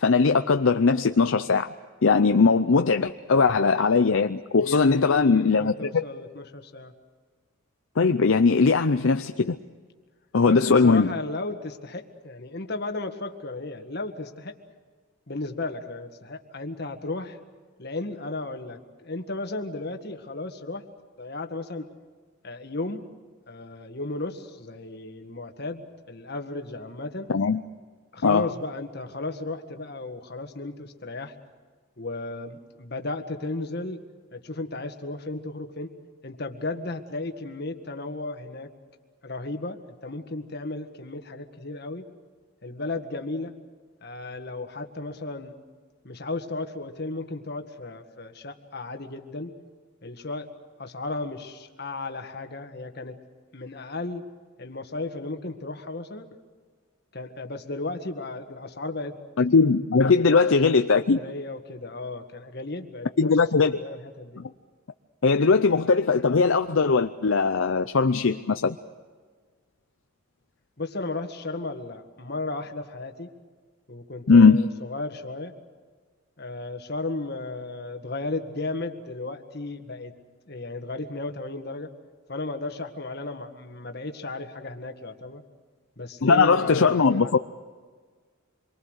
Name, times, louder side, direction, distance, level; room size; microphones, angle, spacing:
voice 1, 0.0-1.7 2.0-6.0 8.0-9.6 10.3-11.1 27.3-27.6 28.2-28.5 59.4-61.2 63.2-63.8 65.2-68.8 74.3-74.7 86.2-87.4, left 4 dB, 65° left, 0.6 m, -20 dB
voice 2, 4.6-6.9 10.4-14.5 15.3-17.4 17.8-20.8 21.2-21.9 22.4-23.0 23.5-27.3 28.1-31.3 32.0-34.0 34.3-35.9 36.2-38.7 39.2-42.1 42.6-43.5 44.0-45.5 46.0-49.5 50.0-50.5 50.8-53.2 53.5-54.3 54.6-56.3 57.1-59.2 60.3-60.4 60.9-63.3 63.6-64.4 70.8-73.3 73.9-75.5 76.4-80.1 80.5-81.9 82.3-85.4 86.0-87.4, left 2 dB, 50° left, 1.8 m, -34 dB
27.5 x 23.5 x 6.5 m
head